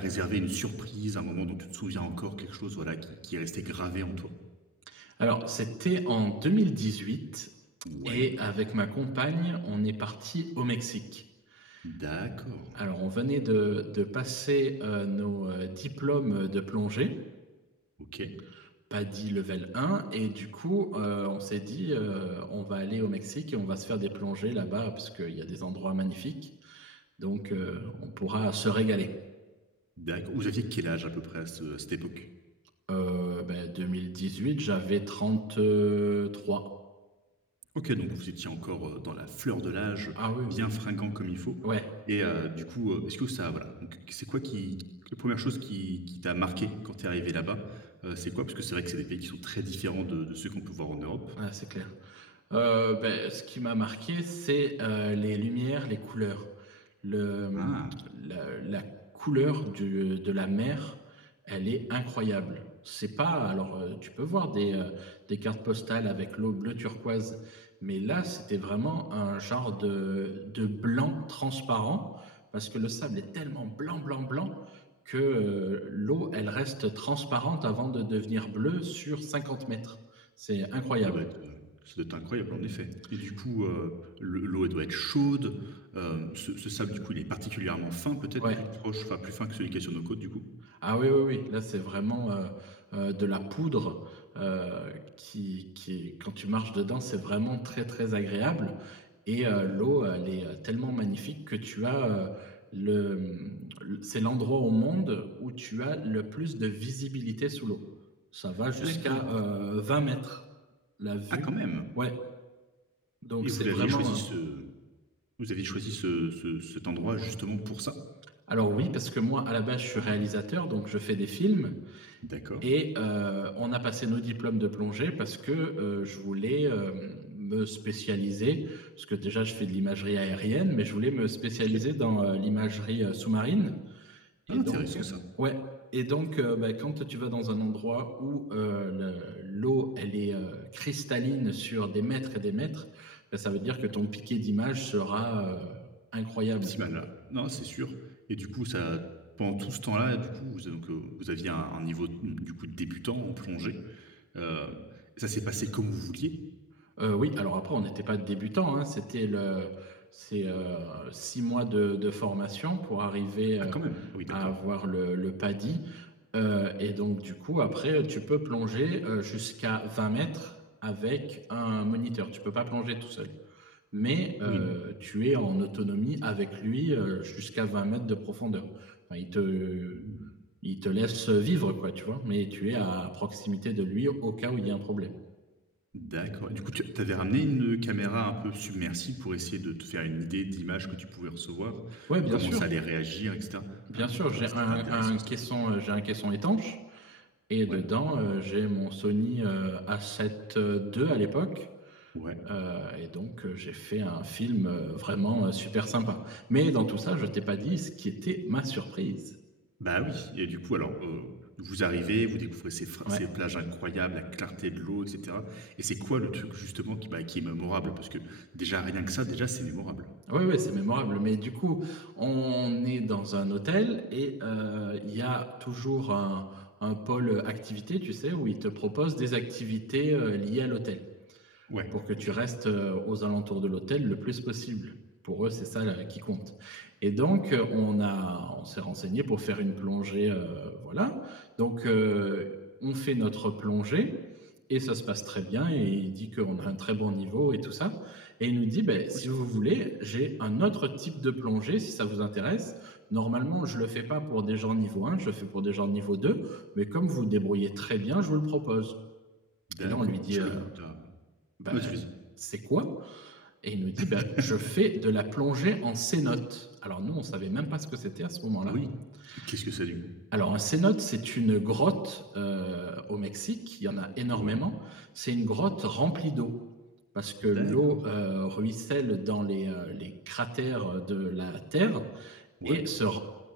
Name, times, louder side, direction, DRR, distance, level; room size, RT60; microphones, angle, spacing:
voice 1, 0.0-4.3 7.8-8.2 11.8-12.8 18.1-18.3 30.0-32.2 37.8-40.1 40.5-41.5 42.1-43.7 44.1-44.7 45.2-51.2 57.5-57.9 80.8-81.6 81.9-83.9 84.2-90.4 108.8-109.2 111.3-111.8 113.4-114.7 115.4-117.9 119.9-120.1 122.2-122.6 131.7-131.8 134.5-135.2 146.6-147.9 148.3-149.0 149.4-154.8 155.2-156.3 163.7-164.5 174.4-174.6 179.9-180.3 185.9-193.6 193.9-195.1 197.7-197.8 202.1-202.4 209.8-211.3 211.6-220.1 231.7-231.9 249.1-249.2 259.7-260.0 260.4-260.5 260.8-261.0 261.7-262.1 264.0-264.1 268.7-268.9 269.5-270.0 274.3-274.6 277.5-278.0 282.6-282.8, right 2 dB, 85° right, 3 dB, 2.6 m, -33 dB
voice 2, 4.9-7.5 8.0-11.2 11.6-11.9 12.7-17.1 18.9-26.3 26.6-29.1 32.9-36.6 40.2-40.8 41.6-41.8 51.4-57.8 58.2-58.8 59.1-74.5 75.1-81.2 83.1-83.2 88.4-88.6 90.8-107.8 108.3-110.4 111.0-111.5 112.0-112.1 113.2-114.2 118.5-122.2 122.6-134.2 134.5-134.8 135.4-135.6 135.9-145.8 146.1-146.7 157.0-163.8 164.3-170.6 170.8-173.3 173.6-179.9 180.6-185.1 192.1-192.6 193.9-197.2 197.5-202.1 202.4-209.2 213.1-213.2 220.3-231.0 231.9-234.9 235.2-242.5 242.8-244.1 244.7-258.9 259.8-260.6 261.6-261.9 262.4-268.8 269.3-269.5 270.3-276.5 277.1-283.2, right 2 dB, 60° right, 1 dB, 2.0 m, -30 dB
29.0 x 18.0 x 8.8 m, 1.2 s
head